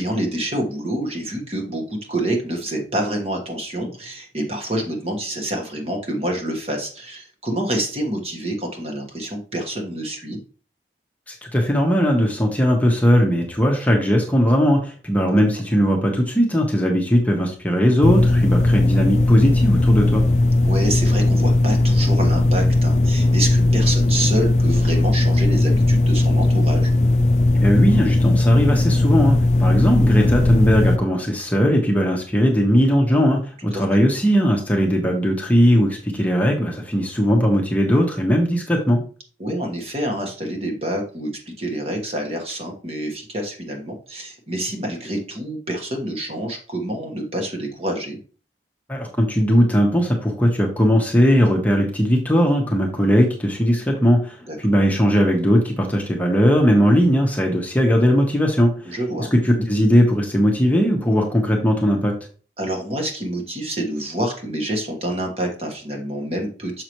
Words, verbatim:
Quand les déchets au boulot, j'ai vu que beaucoup de collègues ne faisaient pas vraiment attention et parfois je me demande si ça sert vraiment que moi je le fasse. Comment rester motivé quand on a l'impression que personne ne suit? C'est tout à fait normal hein, de se sentir un peu seul, mais tu vois, chaque geste compte vraiment, hein. Puis bah, alors même si tu ne le vois pas tout de suite, hein, tes habitudes peuvent inspirer les autres, puis bah, créer une dynamique positive autour de toi. Ouais, c'est vrai qu'on voit pas toujours l'impact, hein. Est-ce qu'une personne seule peut vraiment changer les habitudes de son entourage? Et bien oui, hein, justement, ça arrive assez souvent, hein. Par exemple, Greta Thunberg a commencé seule et puis bah, elle a inspiré des millions de gens, hein. Au Tout à fait. travail aussi, hein, installer des bacs de tri ou expliquer les règles, bah, ça finit souvent par motiver d'autres et même discrètement. Oui, en effet, hein, installer des bacs ou expliquer les règles, ça a l'air simple mais efficace finalement. Mais si malgré tout, personne ne change, comment ne pas se décourager? Alors quand tu doutes, hein, pense à pourquoi tu as commencé et repère les petites victoires, hein, comme un collègue qui te suit discrètement. Puis D'accord, bah, échanger avec d'autres qui partagent tes valeurs, même en ligne, hein, ça aide aussi à garder la motivation. je Est-ce que vois. tu as des idées pour rester motivé ou pour voir concrètement ton impact? Alors moi, ce qui me motive, c'est de voir que mes gestes ont un impact, hein, finalement, même petit.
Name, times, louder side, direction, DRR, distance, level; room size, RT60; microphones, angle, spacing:
voice 1, 0.0-10.4 20.6-26.9 33.7-33.8 39.4-48.2 54.5-54.6 58.8-59.3 62.6-66.8, right 1 dB, 35° right, 2 dB, 1.3 m, -27 dB
voice 2, 11.3-20.2 27.5-39.0 48.9-58.9 59.4-62.1, equal, 10° left, 0 dB, 1.0 m, -18 dB
sound 1, 18.0-31.0, left 2 dB, 40° left, 0.4 m, -17 dB
6.6 x 5.8 x 3.0 m, 0.40 s
head